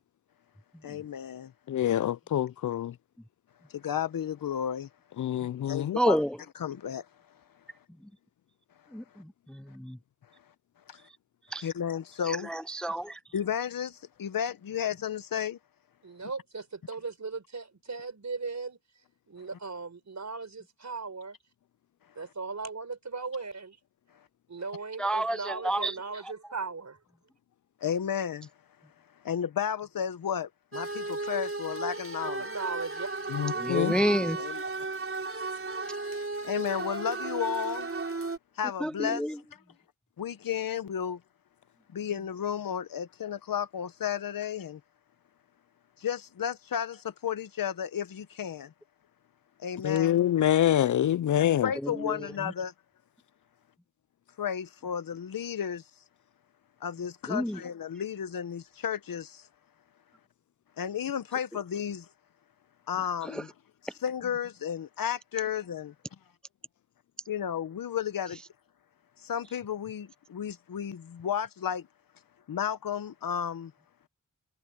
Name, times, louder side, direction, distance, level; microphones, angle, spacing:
voice 1, 0.8-1.5 3.7-4.9 5.7-6.2 6.5-7.1 10.9-11.0 11.6-12.5 13.3-15.6 27.8-28.5 29.2-32.5 34.4-34.6 36.4-37.9 38.6-39.2 40.2-41.2 41.9-44.8 46.0-48.7 49.6-50.2 51.6-52.7 54.4-55.8 56.8-59.5 60.8-62.1 62.9-63.5 64.0-65.9 67.3-68.4 69.2-71.9 72.5-73.7, left 8 dB, 85° left, 1.1 m, -33 dB
voice 2, 1.7-2.9 5.2-6.0 33.3-33.9 49.8-51.7, left 11 dB, 65° left, 0.4 m, -25 dB
voice 3, 6.0-6.4 8.9-9.0 9.5-10.0 11.5-11.7 12.3-13.2 25.0-26.0 33.5-34.4 38.8-39.4 52.0-52.2 57.3-57.6 63.3-63.4, equal, 5° left, 0.6 m, -29 dB
voice 4, 16.0-18.8 19.3-21.4 22.1-23.8 24.5-27.0 32.4-33.1, right 4 dB, 55° right, 5.0 m, -37 dB
sound 1, 30.7-38.4, right 3 dB, 40° right, 3.9 m, -34 dB
cardioid pair, 45°, 33 cm